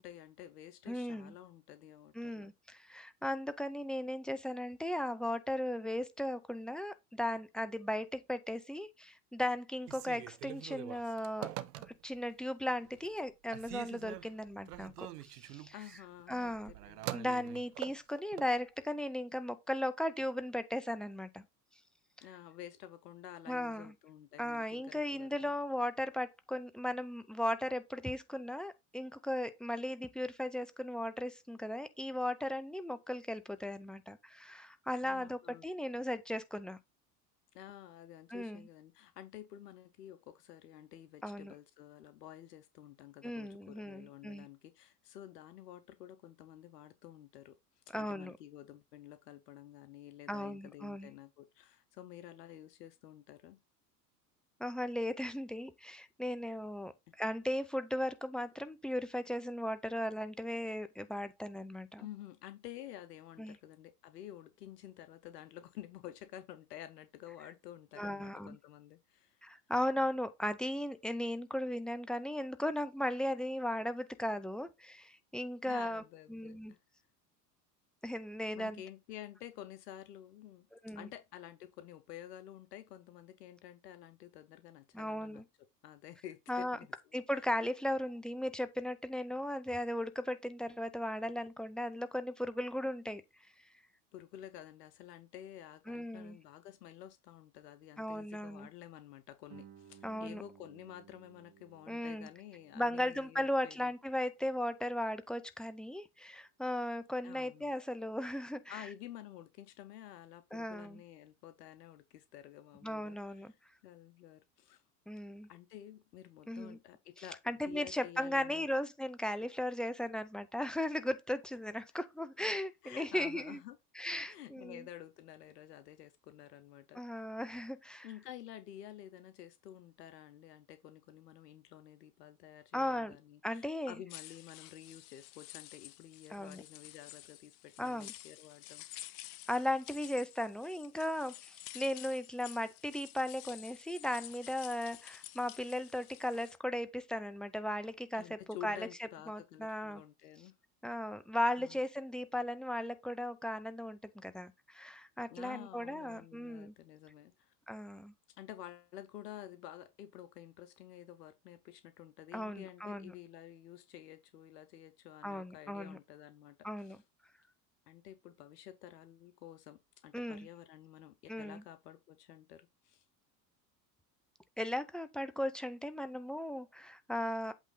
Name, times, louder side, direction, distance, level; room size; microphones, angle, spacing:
voice 1, 0.0-2.5 15.7-17.2 22.2-25.5 35.0-35.6 37.5-47.6 47.9-53.6 62.0-69.4 75.7-76.8 78.5-80.7 80.9-85.4 85.8-87.2 94.1-103.9 107.2-107.8 108.7-114.8 115.5-118.7 122.8-123.8 124.3-127.0 128.0-138.8 148.1-150.6 151.6-151.8 155.3-157.5 158.4-167.0 167.9-173.0, left 12 dB, 70° left, 0.9 m, -51 dB
voice 2, 0.9-1.3 2.2-15.7 16.3-16.7 17.1-21.4 23.5-23.9 24.4-36.8 38.3-38.7 41.2-41.5 43.2-44.5 47.9-48.3 50.3-51.1 54.6-62.0 63.4-63.6 68.0-68.6 69.4-76.0 76.3-76.7 78.0-78.8 80.8-81.1 84.9-85.4 86.5-86.8 87.1-93.2 95.9-96.4 98.0-98.7 100.0-100.4 101.9-102.3 102.7-108.9 110.5-111.0 112.8-113.5 115.1-115.5 116.5-116.8 117.5-123.6 124.0-124.8 127.0-128.1 132.7-133.1 133.4-134.0 136.3-136.6 137.8-138.1 139.5-148.9 149.3-150.0 150.8-156.7 157.7-158.1 162.3-163.1 165.2-166.0 166.6-167.0 170.1-170.5 171.3-171.6 174.6-177.5, left 1 dB, ahead, 0.5 m, -37 dB
Telephone, 9.8-12.3 12.7-13.2 13.5-18.6, right 16 dB, 65° right, 0.8 m, -44 dB
Guitar, 99.5-104.9, right 9 dB, 40° right, 1.7 m, -60 dB
sound 1, 134.1-146.6, left 17 dB, 45° left, 0.6 m, -51 dB
8.1 x 3.5 x 3.9 m
hypercardioid pair, 80°, 50 cm